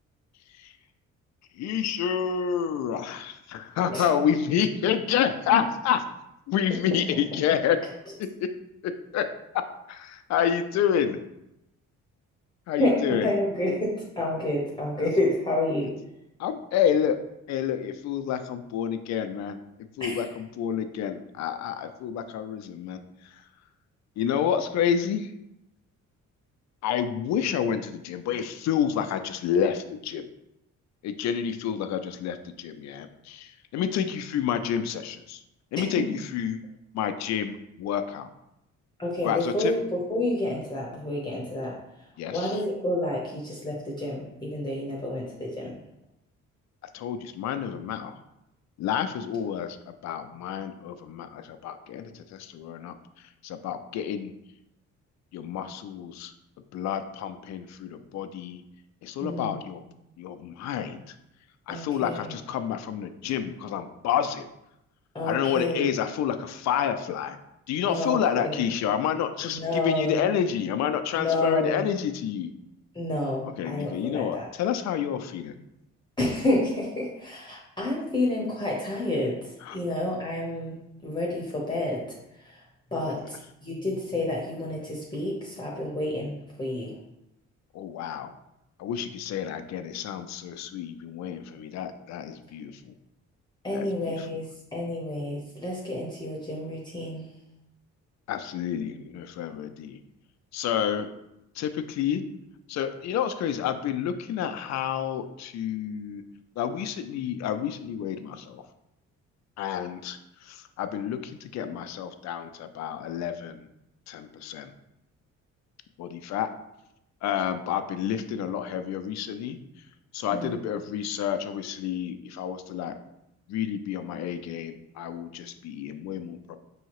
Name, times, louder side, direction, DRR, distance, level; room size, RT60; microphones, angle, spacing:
voice 1, 0.5-0.8 1.5-6.0 6.5-7.8 8.4-8.5 8.8-9.3 9.5-9.6 9.9-11.2 12.7-13.3 15.0-15.1 16.4-17.2 17.5-19.6 19.9-23.5 24.2-25.3 26.8-30.3 31.0-35.4 35.7-36.6 36.9-38.3 39.2-39.7 42.2-42.6 46.9-48.2 48.8-54.3 55.3-56.3 56.7-58.6 59.0-59.8 60.2-61.2 61.7-64.5 65.2-67.4 67.7-72.5 73.6-75.6 79.6-79.8 83.0-83.2 87.7-88.3 88.8-92.9 93.7-94.4 98.3-100.0 100.5-101.1 101.5-102.2 102.7-106.2 106.6-108.6 109.6-113.7 114.1-114.7 116.0-116.5 117.2-119.9 120.1-123.0 123.5-126.6, left 8 dB, 65° left, 8 dB, 0.4 m, -29 dB
voice 2, 12.8-15.9 20.0-20.2 36.0-36.1 39.0-45.8 59.2-59.6 61.7-62.3 65.1-65.8 67.9-68.6 69.5-70.2 71.1-71.8 72.9-74.4 76.2-80.8 81.0-82.0 82.3-82.6 82.9-87.0 93.6-97.3 120.3-120.6, left 1 dB, 15° left, -4 dB, 0.9 m, -29 dB
5.4 x 2.8 x 3.0 m, 0.85 s
cardioid pair, 90°, 30 cm